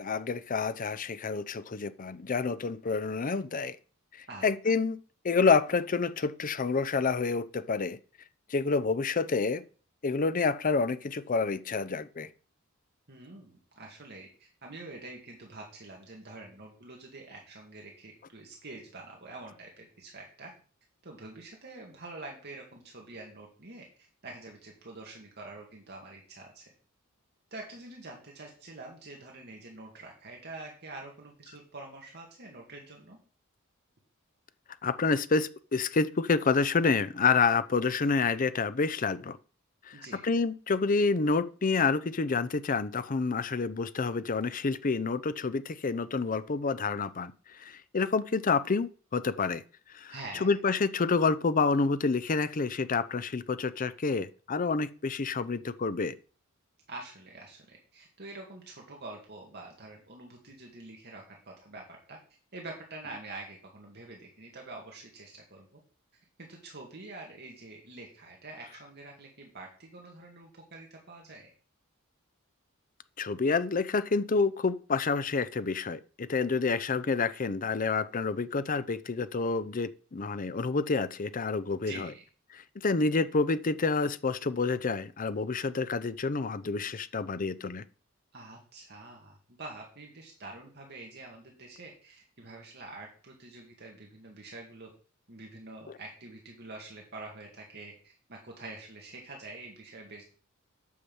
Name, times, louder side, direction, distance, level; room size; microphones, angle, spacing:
voice 1, 0.0-3.8 4.4-5.0 5.2-8.0 8.5-9.6 10.0-12.3 34.8-39.4 39.9-49.6 49.9-50.1 50.4-56.1 73.2-82.1 82.8-87.8, left 4 dB, 40° left, 0.6 m, -28 dB
voice 2, 4.3-4.7 13.1-20.5 21.0-26.7 27.5-33.2 39.9-40.3 50.1-50.5 56.9-62.2 62.5-65.8 66.4-71.5 81.9-82.2 88.3-94.9 95.3-100.3, right 2 dB, 50° right, 2.2 m, -46 dB
8.5 x 5.8 x 7.1 m
head